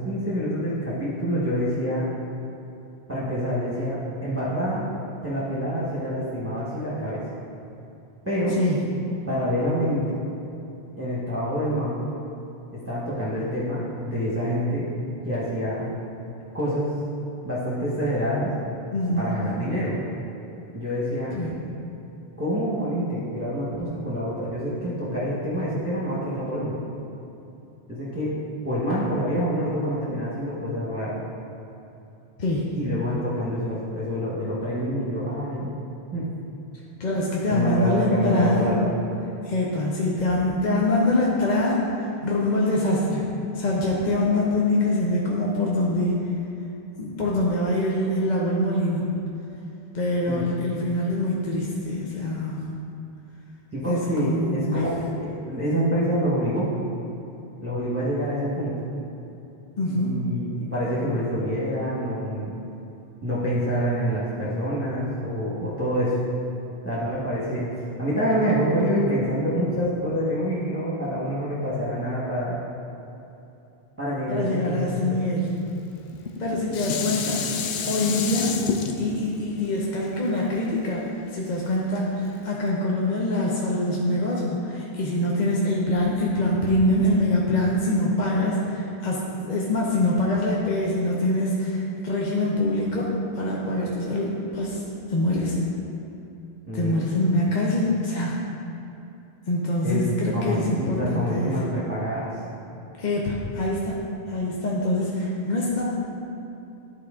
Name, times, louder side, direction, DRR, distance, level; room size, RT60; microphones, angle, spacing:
voice 1, 0.0-2.1 3.1-4.9 5.2-7.2 8.3-8.6 9.3-10.2 11.0-12.0 12.9-14.9 15.2-15.9 16.5-17.0 17.4-18.5 19.2-20.0 20.7-21.3 22.4-26.8 27.9-28.3 28.6-31.2 32.7-35.8 36.1-36.3 37.5-38.9 50.3-50.4 53.7-55.0 55.2-56.7 57.6-58.8 59.9-62.5 63.2-66.2 66.8-67.7 68.0-72.6 74.0-75.2 96.7-97.1 99.8-102.3, equal, 15° right, -9 dB, 1.2 m, -26 dB
voice 2, 18.9-19.4 21.3-21.6 32.4-32.7 37.0-38.7 39.4-43.3 43.5-46.2 47.0-49.1 49.9-52.7 53.9-54.8 59.8-60.2 74.3-75.7 76.4-77.4 77.8-78.7 79.0-94.8 95.1-95.6 96.7-98.4 99.5-101.6 103.0-104.0 104.3-105.9, left 1 dB, 45° left, -4 dB, 0.8 m, -24 dB
Dishes pots and pans, 76.1-81.4 81.9-82.0, left 5 dB, 85° left, 0.9 m, -30 dB
11.0 x 4.5 x 3.7 m, 2.8 s
omnidirectional pair, 1.1 m